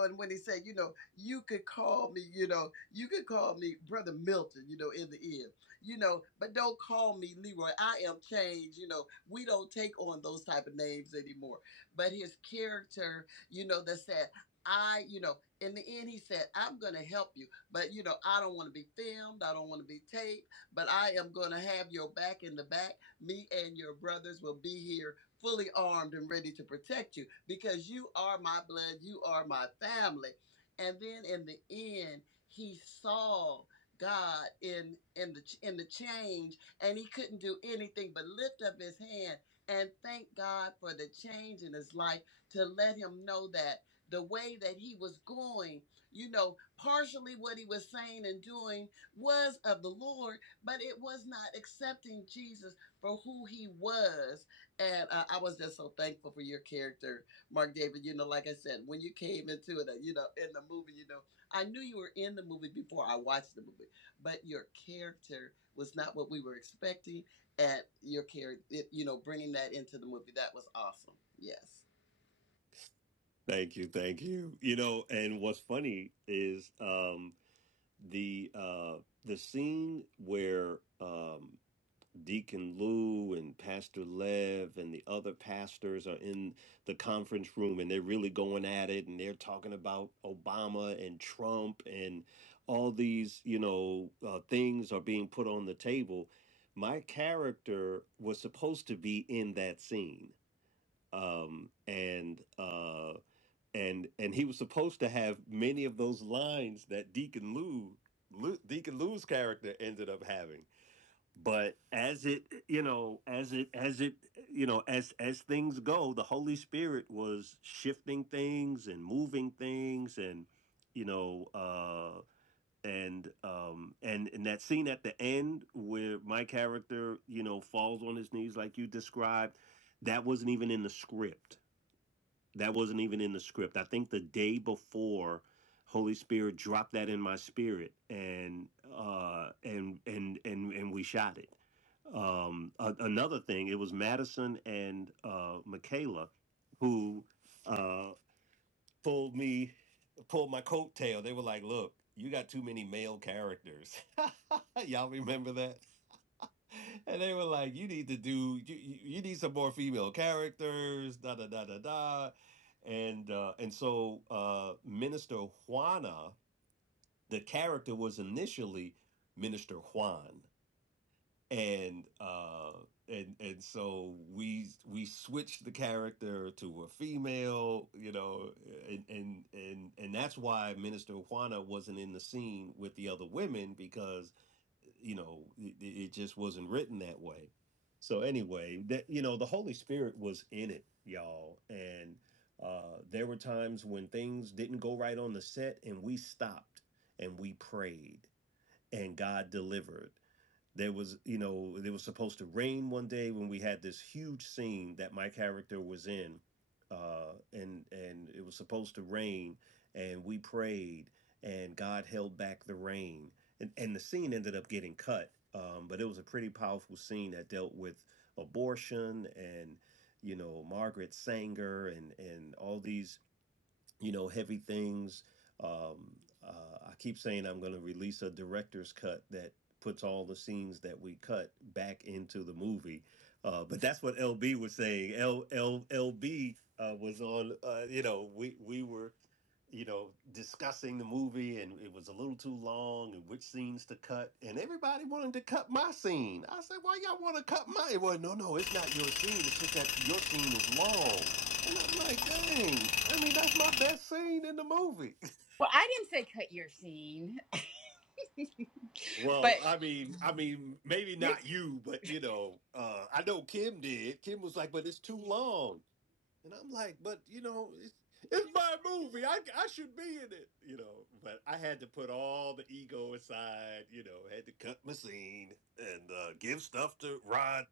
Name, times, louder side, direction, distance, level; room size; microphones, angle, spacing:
voice 1, 0.0-5.5 5.8-15.3 15.6-25.1 25.4-30.3 30.8-32.2 32.5-33.6 34.0-39.4 39.7-42.2 42.5-43.8 44.1-45.8 46.1-52.7 53.0-61.2 61.5-65.5 65.8-67.2 67.6-70.9 71.4-71.6, left 3 dB, 80° left, 1.8 m, -38 dB
voice 2, 73.5-77.3 78.0-81.6 82.1-96.3 96.8-100.3 101.1-103.2 103.7-108.0 108.3-111.1 111.4-120.5 121.0-122.2 122.8-131.4 132.5-135.4 135.9-141.5 142.0-146.3 146.8-148.2 149.0-149.7 150.3-151.9 152.2-155.8 156.4-166.3 167.3-168.9 169.4-170.4 171.5-184.3 185.0-187.5 188.0-192.2 192.6-196.6 197.2-198.2 198.9-200.1 200.8-206.4 206.9-209.6 209.9-211.1 211.4-213.3 213.6-215.3 215.5-217.9 218.4-219.8 220.2-223.2 224.0-225.2 225.6-226.1 226.4-229.5 229.8-239.1 239.7-251.3 251.6-255.6 259.2-265.8 266.4-267.9 268.3-277.7, right 4 dB, 45° right, 0.5 m, -38 dB
Tools, 248.6-253.9, left 8 dB, 40° left, 1.0 m, -34 dB
voice 3, 255.6-258.7 258.9-259.6 260.1-260.2 261.2-261.3 262.0-262.1, equal, 5° right, 0.7 m, -35 dB
9.3 x 4.2 x 4.4 m
head